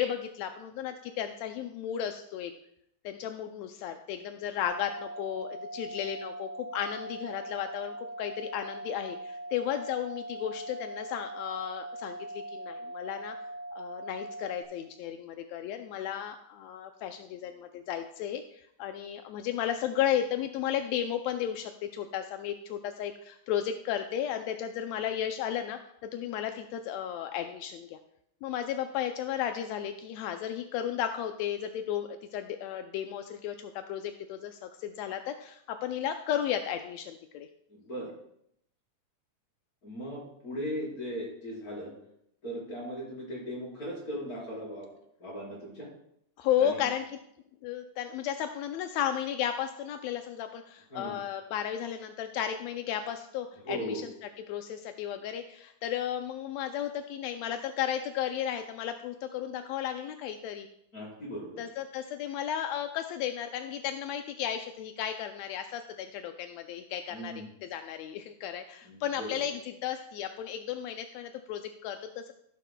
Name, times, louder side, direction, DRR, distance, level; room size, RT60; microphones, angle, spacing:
voice 1, 0.0-2.5 3.0-13.3 13.7-28.0 28.4-37.5 46.4-47.0 47.6-54.0 54.5-60.7 61.6-67.3 67.6-72.3, left 10 dB, 80° left, 7 dB, 1.6 m, -34 dB
sound 1, 4.6-14.6, right 1 dB, 65° left, 2.2 m, -41 dB
voice 2, 37.7-38.1 39.8-41.9 42.4-44.9 45.2-45.9 46.6-46.9 50.9-51.2 53.6-54.0 60.9-61.6 67.1-67.5 68.8-69.4, equal, 25° left, -6 dB, 4.8 m, -38 dB
15.0 x 8.3 x 2.2 m, 0.73 s
omnidirectional pair, 3.6 m